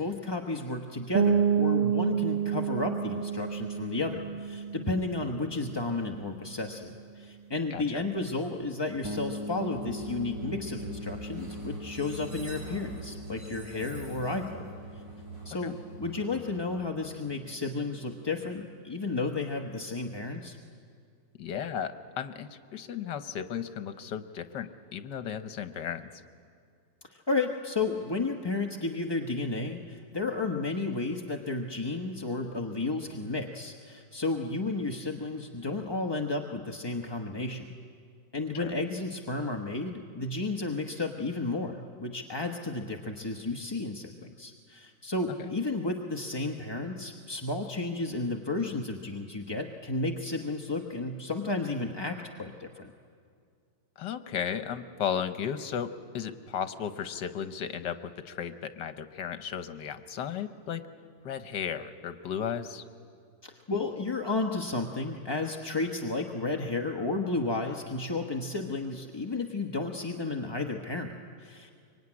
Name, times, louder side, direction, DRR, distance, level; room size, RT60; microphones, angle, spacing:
voice 1, 0.0-15.0 15.4-20.6 27.1-37.8 38.3-52.9 63.4-71.7, left 3 dB, 20° left, 2 dB, 0.8 m, -33 dB
sound 1, 1.1-6.7, right 7 dB, 70° right, 0.4 m, -29 dB
voice 2, 7.7-8.0 15.6-15.7 21.4-26.2 38.5-38.7 45.4-45.5 54.0-60.8 61.2-62.8, left 8 dB, 75° left, 10 dB, 1.7 m, -35 dB
sound 2, 9.0-18.6, left 1 dB, 25° right, 0.5 m, -43 dB
Train, 9.6-17.5, right 2 dB, 90° right, 7.4 m, -44 dB
24.5 x 24.0 x 9.8 m, 2.2 s
omnidirectional pair, 1.9 m